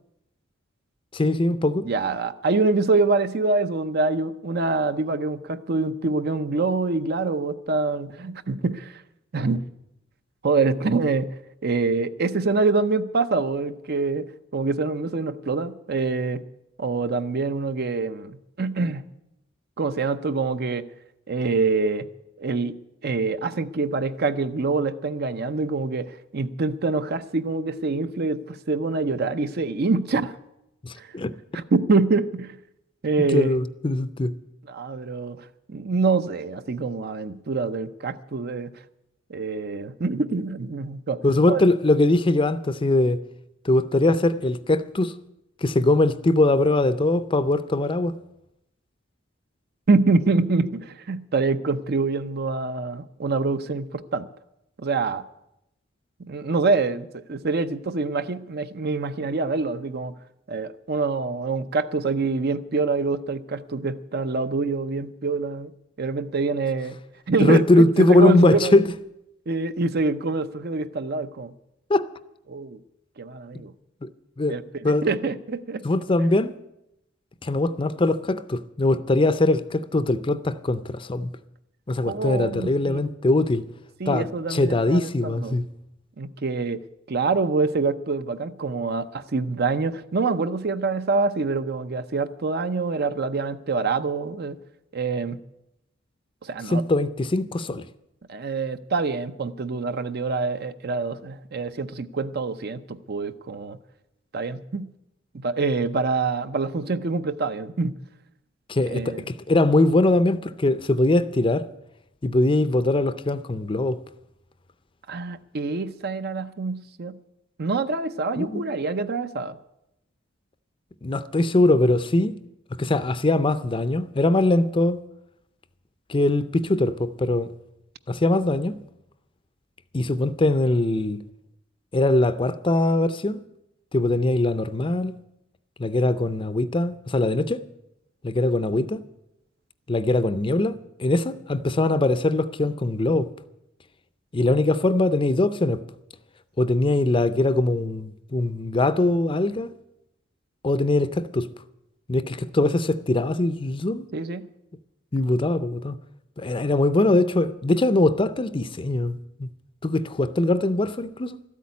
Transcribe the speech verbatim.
Sí, sí, un poco. Ya, hay un episodio parecido a eso, donde hay un- una tipa que es un cactus y un tipo que es un globo, y claro, vos están. Joder, este, eh, ese escenario también pasa, porque como que se nos mesa y no explota. Eh, o también uno que. ¿Cómo se llama esto? Como que eh, el, eh, hacen que parezca que el globo le está engañando y como que intenta enojarse y como que se infla y después se pone a llorar y se hincha. Eh, Claro, tiene sentido. no, pero no sé, así como aventuras del cactus de... eh, Por supuesto, lo lo que dije yo antes, así de, ¿te gustaría ser el cactus que se come el tipo de prueba de todos para poder tomar agua? estaría contribuyendo a una producción importante. O sea, no sé, se- sería chistoso. imagi- me, me imaginaría verlo, así como eh, uno, un cactus aquí bien piola y luego está el cactus que está al lado tuyo bien piola. Y de repente viene De el repente era un y tipo se con come el un sujeto machete. y, y se come el sujeto que está al lado. Es como, oh, qué mal, amigo. Eh, Pero supongo también que me gustan harto los cactus. Me gustaría ser el cactus del Plantas contra Zombies. Esa cuestión era Oh, sí. terriblemente útil. Sí, eso Estaba también estaba chetadísima, pensando. así. En que, claro, pues ese cactus es bacán, como ha- hacía daño. No me acuerdo si atravesaba así, pero como que hacía harto daño, era relativamente barato. eh, eh, o sea, no. ciento veinticinco soles. eh, está bien, ponte tú, la repetidora eh, era de dos- eh, ciento cincuenta o doscientos pues como. Está bien. Pa- eh, para, para la función que cumple, está bien. Que, esta- Eh, que era muy bueno también porque se podía estirar y podía botar a los que iban con globos. ah, esa era la función. No atravesaba, yo juraría que atravesaba. No estoy seguro, pero sí, o sea, hacía más daño. Era más lento que el Pichuter, pues, pero hacía más daño. Y suponte en el... Era la cuarta versión. Tipo, teníais la normal, la que era con agüita, o sea, la de noche, la que era con agüita, la que era con niebla. En esa empezaban a aparecer los que iban con globos, po. Y la única forma teníais dos opciones, po. O teníais la que era como un, un gato alga, o teníais el cactus, po. Y es que el cactus a veces se estiraba así zoom, Sí, sí. y botaba, pues botaba. Era, era muy bueno, de hecho. De hecho, me gustaba hasta el diseño. ¿Tú que jugaste el Garden Warfare incluso?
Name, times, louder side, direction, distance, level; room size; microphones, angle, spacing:
voice 1, 1.1-1.9 30.8-31.3 33.3-34.3 41.2-43.2 43.6-45.1 45.6-48.1 67.4-68.8 71.9-72.1 74.0-74.1 74.4-74.6 74.8-75.0 75.8-76.5 77.4-81.3 81.9-83.6 84.1-85.7 96.7-97.8 108.7-111.7 112.2-114.0 118.4-118.6 121.0-122.4 122.8-125.0 126.1-127.5 128.1-128.8 129.9-131.2 131.9-133.4 133.9-135.1 135.8-137.6 138.2-139.0 139.9-143.3 144.3-145.8 146.6-149.7 150.6-151.5 152.1-154.1 155.1-156.0 156.4-159.5 159.8-161.4, left 2 dB, 25° left, 0.5 m, -21 dB
voice 2, 1.8-9.0 9.3-9.6 10.4-11.3 11.6-16.4 16.8-19.1 19.8-20.8 21.3-22.1 22.4-22.8 23.0-30.3 31.0-31.1 31.5-32.6 33.0-33.6 34.7-38.7 39.3-41.2 41.5-41.6 49.9-54.3 54.8-55.2 56.3-60.1 60.5-65.7 66.0-67.0 67.3-68.8 69.5-71.5 72.5-72.8 73.2-73.7 74.5-75.8 82.0-83.0 84.0-85.6 86.2-86.8 87.1-94.6 94.9-95.4 96.4-96.8 98.3-103.8 104.3-104.9 105.3-108.0 108.9-109.2 115.1-117.2 117.6-119.6 154.1-154.5, right 3 dB, 55° right, 0.6 m, -25 dB
13.5 x 8.4 x 9.5 m
head